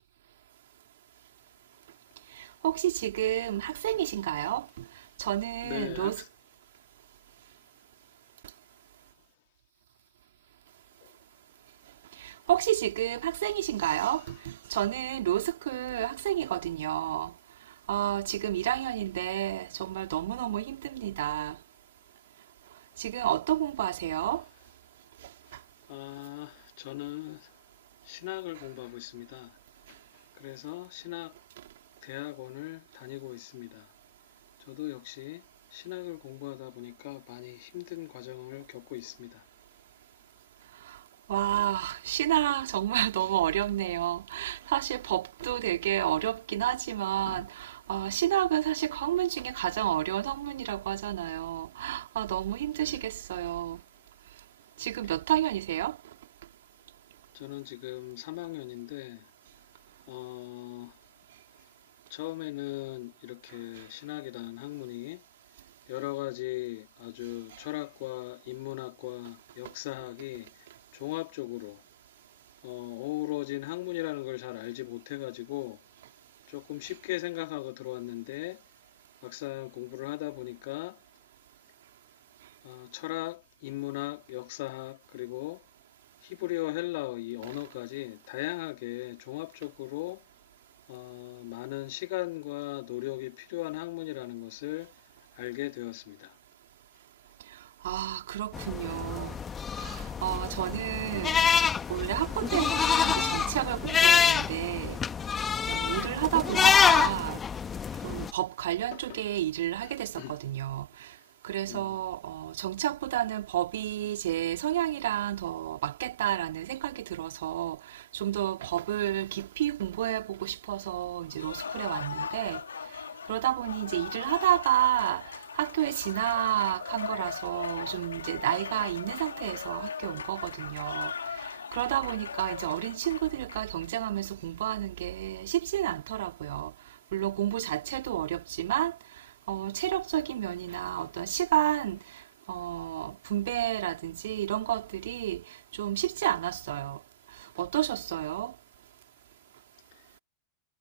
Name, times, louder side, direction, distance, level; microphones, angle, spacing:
voice 1, 2.3-4.8 5.2-6.2 12.2-17.3 17.9-21.6 23.0-24.4 40.9-41.0 41.3-53.8 54.8-56.0 97.8-99.4 99.8-101.4 101.9-105.0 105.7-107.4 108.0-111.2 111.4-122.6 123.3-136.7 137.1-147.0 147.4-148.5, right 12 dB, 60° right, 3.3 m, -30 dB
voice 2, 5.6-6.3 25.9-27.5 28.0-29.6 30.4-31.3 32.0-33.9 34.7-35.4 35.7-39.4 47.3-47.4 52.8-53.0 57.3-59.3 60.1-60.9 62.1-65.2 65.9-70.5 70.9-71.8 72.6-75.8 76.5-78.6 79.2-81.0 82.6-85.6 86.2-90.2 90.9-94.9 95.4-96.3 108.9-109.2 109.8-110.4 111.7-112.0, left 19 dB, 50° left, 2.3 m, -38 dB
sound 1, 98.5-108.3, left 6 dB, 20° left, 1.7 m, -26 dB
Cheering / Applause, 121.3-133.9, left 6 dB, 70° left, 2.5 m, -38 dB
figure-of-eight pair, 90°, 0 cm